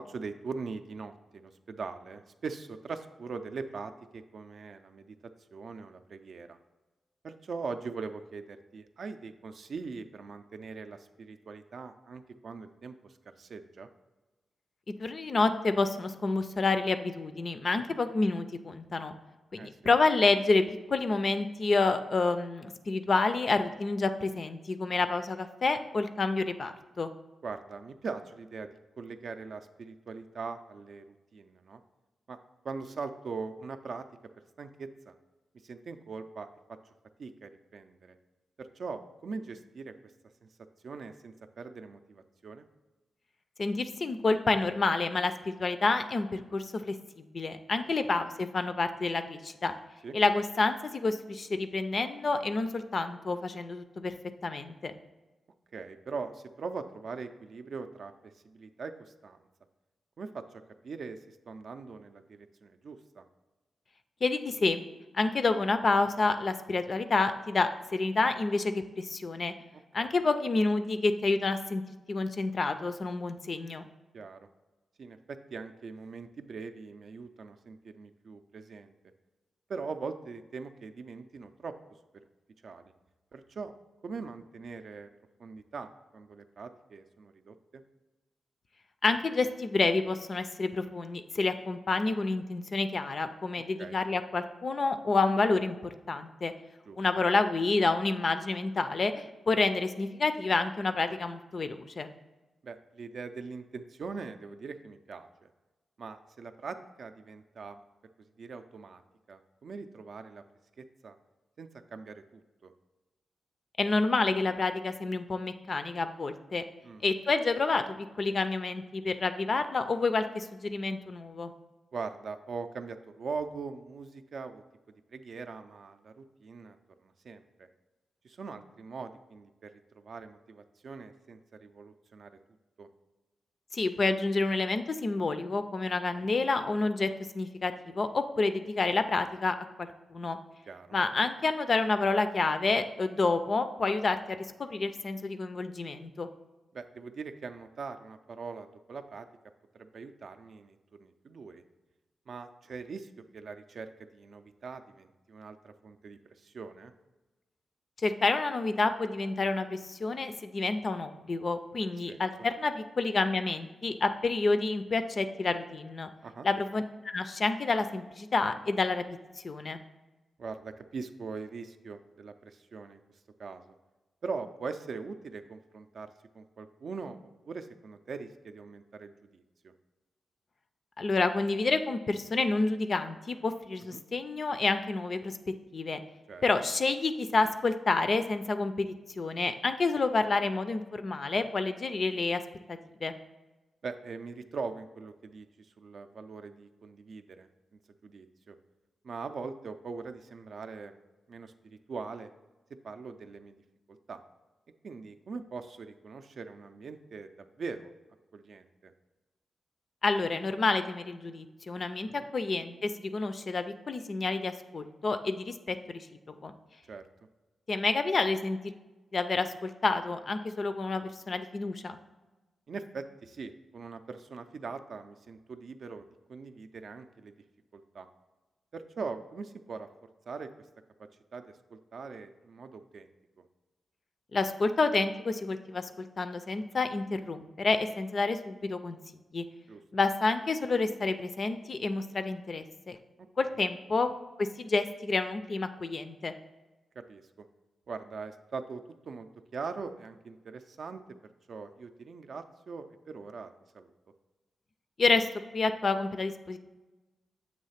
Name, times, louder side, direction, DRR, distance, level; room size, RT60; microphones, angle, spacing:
voice 1, 0.0-5.2 5.5-6.6 7.2-13.9 17.9-18.0 19.6-19.7 27.4-31.8 32.3-32.4 32.6-34.1 34.6-35.1 35.6-36.8 37.2-38.2 38.6-39.9 40.4-40.5 40.8-42.7 50.0-50.1 55.7-58.1 58.4-59.4 60.2-61.2 61.5-63.2 70.0-70.1 74.1-74.5 75.0-78.9 79.7-81.8 82.6-82.8 83.3-83.7 84.0-85.1 85.4-87.8 93.8-94.0 96.9-97.0 102.6-105.3 106.0-107.8 108.4-109.0 109.3-110.4 111.0-111.2 111.6-112.7 116.8-117.0 121.9-124.6 125.1-126.8 127.0-127.7 128.2-132.3 132.8-132.9 136.1-136.3 140.7-140.9 146.7-149.3 149.7-151.6 152.3-156.9 162.1-162.2 166.2-166.5 170.4-173.0 173.4-173.7 174.2-177.2 177.5-179.7 183.9-184.0 186.3-186.4 193.8-197.5 198.0-198.6 199.0-201.0 201.3-202.3 202.7-203.6 203.9-204.2 204.8-207.9 208.3-208.9 212.2-212.3 216.9-217.1 222.7-227.3 227.7-228.1 228.7-229.9 230.3-230.5 231.3-233.1 239.7-239.8 247.0-247.5 247.9-251.0 251.5-253.9, right 4 dB, 60° right, 8 dB, 0.4 m, -41 dB
voice 2, 15.0-19.1 19.5-27.1 43.6-49.7 50.1-54.1 54.4-54.9 64.2-64.8 65.1-69.5 69.9-71.8 72.1-73.9 89.0-96.5 97.0-102.1 113.8-116.6 117.0-121.5 133.7-137.1 137.3-140.4 140.9-146.3 158.0-166.1 166.4-169.2 169.4-169.8 181.0-185.4 185.7-186.0 186.4-192.4 192.7-193.1 210.0-216.1 216.4-216.5 217.7-218.7 219.1-222.0 234.3-235.9 236.2-239.0 239.3-239.4 239.9-243.0 243.4-244.1 244.4-246.3 255.0-256.6, left 3 dB, 40° left, 10 dB, 0.4 m, -29 dB
7.4 x 3.2 x 5.6 m, 1.1 s
wide cardioid pair, 130°, 0 cm